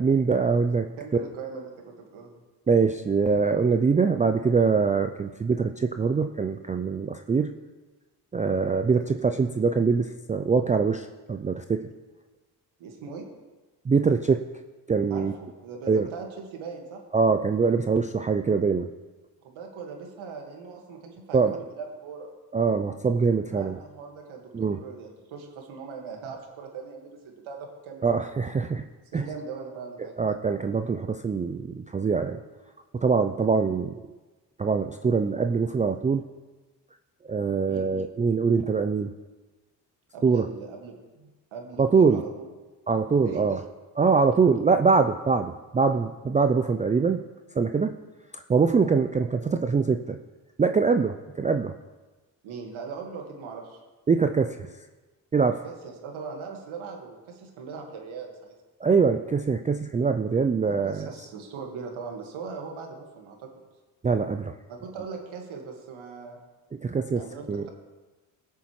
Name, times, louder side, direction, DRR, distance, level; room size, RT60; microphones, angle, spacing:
voice 1, 0.0-0.9 2.7-7.5 8.3-11.9 13.9-14.4 14.9-15.3 15.9-16.1 17.1-18.9 21.3-21.6 22.5-23.8 24.5-24.8 28.0-28.8 29.1-29.3 30.2-32.4 32.9-34.2 34.6-36.2 37.3-39.1 40.2-40.5 41.8-42.2 42.9-43.6 44.0-47.2 47.6-47.9 48.3-50.2 50.6-51.7 54.1-54.7 55.3-55.7 58.8-61.1 64.0-64.5 66.8-67.7, right 5 dB, 15° right, 7 dB, 0.4 m, -23 dB
voice 2, 1.0-2.3 12.8-13.3 15.1-17.0 19.4-22.3 23.4-28.3 29.1-30.1 37.6-37.9 40.1-42.5 43.2-43.5 52.4-53.8 55.6-58.5 60.6-63.5 64.7-66.4 67.2-67.7, right 5 dB, 70° right, 2 dB, 1.8 m, -40 dB
16.5 x 6.9 x 3.1 m, 1.2 s
hypercardioid pair, 50°, 50 cm